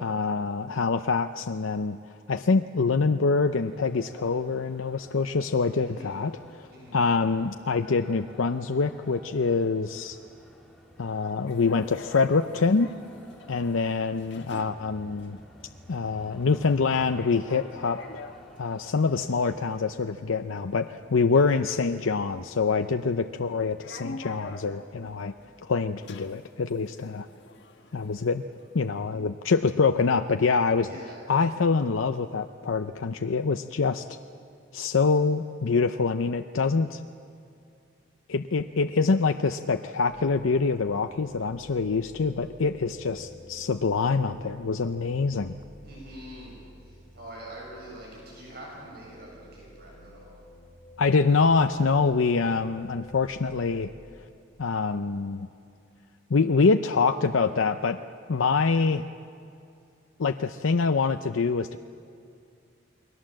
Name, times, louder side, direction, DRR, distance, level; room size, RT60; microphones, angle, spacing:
voice 1, 0.0-2.0 2.3-6.7 6.9-10.2 11.0-13.0 13.5-15.4 15.9-18.0 18.6-25.3 25.6-27.3 27.9-28.4 28.7-30.9 31.3-34.1 34.7-37.0 38.3-45.6 51.0-53.9 54.6-55.5 56.3-58.0 58.3-59.0 60.2-61.8, left 4 dB, 90° left, 7 dB, 0.6 m, -25 dB
sound 1, 3.6-19.8, equal, ahead, 2.8 m, -53 dB
voice 2, 5.8-6.2 6.7-7.0 30.8-31.3 45.8-50.4, right 1 dB, 55° right, -3 dB, 7.5 m, -45 dB
sound 2, 11.5-29.0, left 3 dB, 60° left, 1.6 m, -47 dB
sound 3, 40.0-54.2, left 2 dB, 40° left, 8.0 m, -50 dB
29.0 x 21.0 x 7.7 m, 2.5 s
head